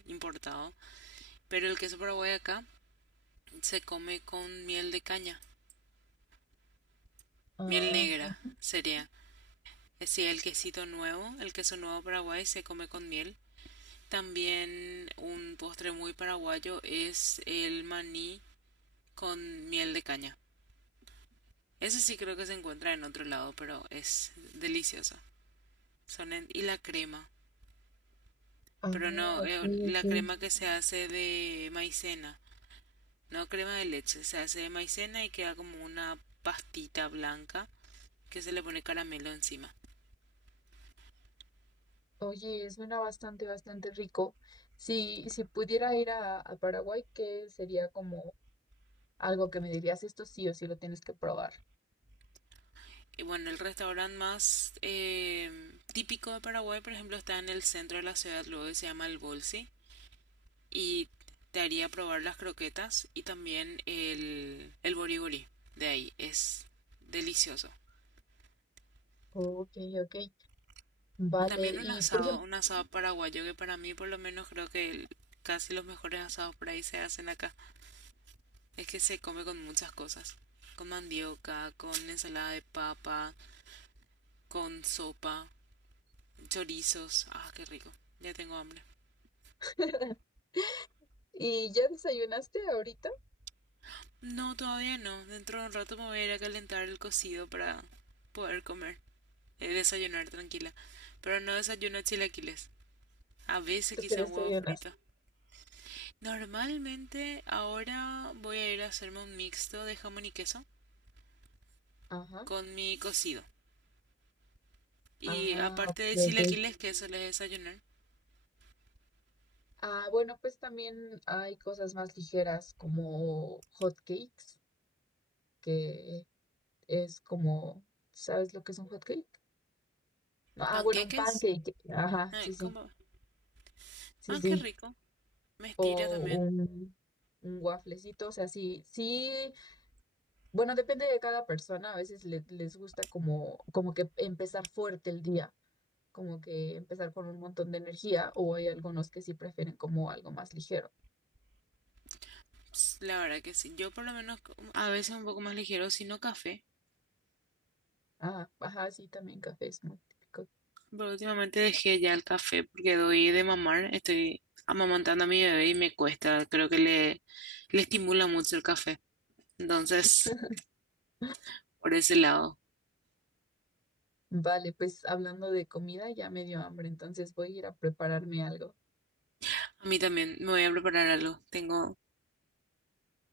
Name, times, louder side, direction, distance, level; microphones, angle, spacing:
voice 1, 0.0-2.6 3.6-5.4 7.7-8.3 8.7-9.1 10.0-13.3 14.1-18.4 19.2-20.3 21.8-25.2 26.1-27.3 28.9-30.4 30.6-32.3 33.3-36.2 36.4-37.7 38.3-39.7 52.8-59.7 60.7-61.1 61.5-65.4 65.8-66.6 67.1-67.7 71.5-75.1 75.4-77.5 78.8-80.3 80.8-83.3 83.7-83.8 84.5-85.5 86.5-87.8 88.2-88.8 93.8-97.8 98.3-99.0 99.6-102.6 103.5-104.5 105.8-110.6 112.5-113.4 115.2-117.8 130.7-131.2 132.3-132.9 133.9-134.7 135.6-136.4 152.2-152.4 152.7-156.6 160.9-164.4 164.7-169.0 169.6-170.3 171.8-172.5 179.4-182.0, right 5 dB, 55° right, 3.6 m, -34 dB
voice 2, 7.6-8.6 28.8-30.3 42.2-48.3 49.2-51.6 69.3-70.3 71.2-72.4 89.6-90.2 90.5-90.9 91.3-93.2 104.1-104.8 112.1-112.5 115.3-116.6 119.8-124.3 125.7-126.2 126.9-127.8 128.2-129.2 130.6-132.7 134.2-134.7 135.8-136.9 137.4-139.7 140.5-145.5 146.1-150.9 158.2-160.0 160.3-160.5 170.2-170.6 171.2-171.4 174.3-178.7, left 1 dB, 20° left, 6.2 m, -35 dB
head